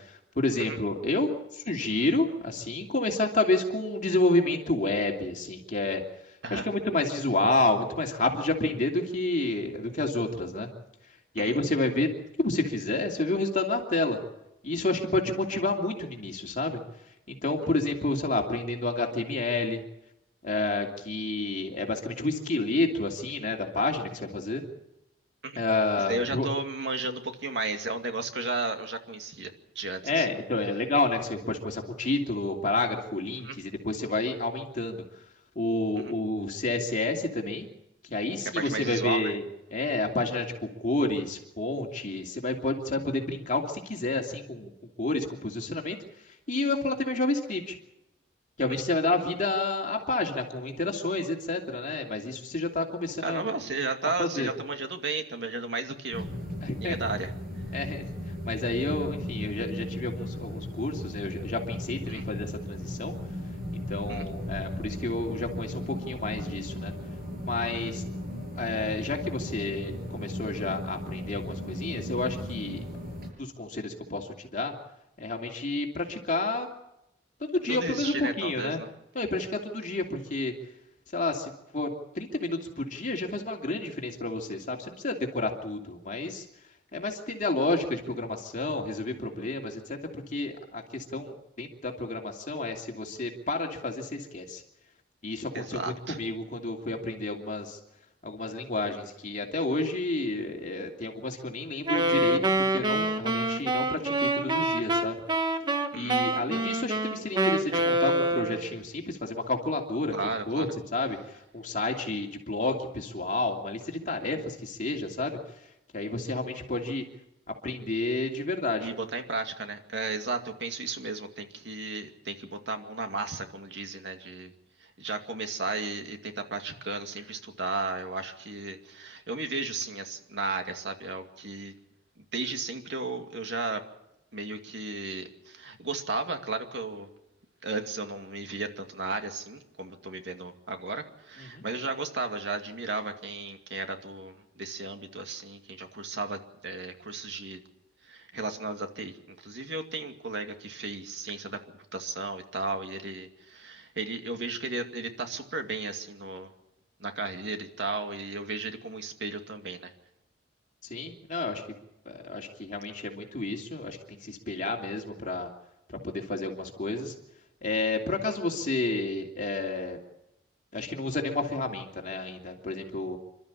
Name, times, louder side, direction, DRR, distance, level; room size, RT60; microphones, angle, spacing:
voice 1, 0.0-6.0 6.5-10.7 11.3-12.1 12.4-14.2 14.6-16.8 17.3-19.8 20.4-24.6 25.6-26.5 30.0-35.0 35.5-37.7 38.1-39.4 39.7-44.7 45.0-46.0 46.5-47.7 48.6-53.4 54.2-54.5 56.6-57.0 57.7-58.1 58.4-63.1 63.9-66.9 67.5-68.0 68.6-72.9 73.4-74.7 75.2-76.7 77.5-78.8 79.1-80.5 81.1-81.9 82.1-86.4 86.9-94.6 95.2-95.8 96.2-97.8 98.2-105.2 105.9-110.1 110.5-115.4 115.9-117.0 117.6-118.9 141.5-141.6 160.8-161.6 162.1-165.5 166.0-167.1 167.6-170.0 170.7-173.2, left 2 dB, 45° left, 2 dB, 2.8 m, -30 dB
voice 2, 26.1-30.3 33.4-33.6 36.0-36.1 38.6-39.3 53.2-56.3 56.7-57.3 62.1-62.2 64.1-64.3 67.7-67.9 77.6-78.9 95.5-96.2 105.9-106.2 110.1-110.7 118.8-124.5 124.8-131.7 132.2-133.8 134.3-137.1 137.6-147.6 148.0-151.6 151.9-156.5 157.0-159.9, right 3 dB, 75° right, 6 dB, 2.3 m, -34 dB
sound 1, 56.1-73.3, left 1 dB, 55° right, 7.2 m, -36 dB
Wind instrument woodwind instrument, 101.8-108.8, right 1 dB, 25° right, 1.5 m, -26 dB
27.5 x 13.0 x 8.4 m, 0.86 s
head